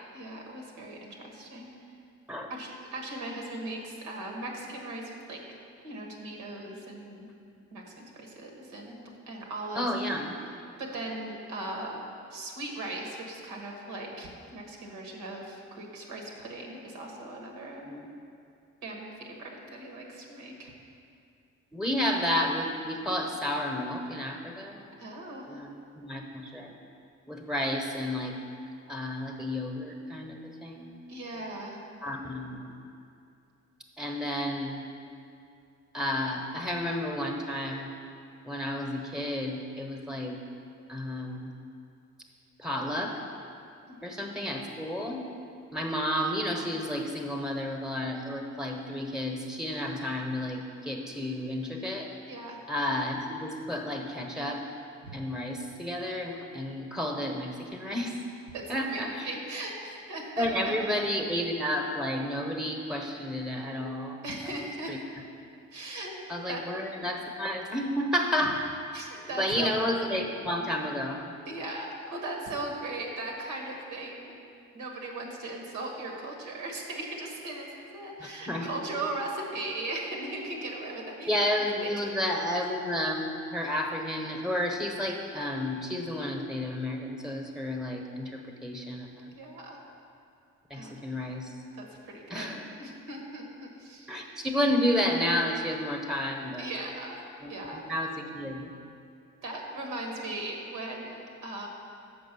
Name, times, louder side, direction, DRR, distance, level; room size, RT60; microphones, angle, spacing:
voice 1, 0.0-1.8 2.5-5.4 5.8-7.2 7.7-9.9 10.8-12.0 12.3-17.9 18.8-20.7 25.0-25.6 31.1-31.8 43.9-44.1 52.3-52.6 55.0-55.2 58.5-61.0 63.6-63.9 64.2-65.0 65.7-66.2 66.5-66.7 68.4-68.5 68.9-69.7 71.5-74.4 74.7-81.5 81.8-81.9 89.3-89.8 90.7-91.0 91.7-94.3 96.5-97.9 99.4-101.7, right 2 dB, 85° right, 0 dB, 1.4 m, -38 dB
voice 2, 9.8-10.3 17.9-18.1 21.7-24.8 25.5-26.7 27.3-28.4 28.9-30.9 32.0-32.7 34.0-34.8 35.9-37.9 38.4-40.4 40.9-41.5 42.6-43.2 44.0-45.2 45.7-52.1 52.7-54.6 55.1-58.2 58.7-59.4 60.4-64.2 64.4-65.0 66.3-68.6 69.4-71.3 78.2-78.7 81.3-89.3 90.7-91.5 92.3-92.6 94.1-96.7 97.4-98.7, left 1 dB, ahead, 2 dB, 0.9 m, -31 dB
6.7 x 5.0 x 6.8 m, 2.5 s
cardioid pair, 90°, 30 cm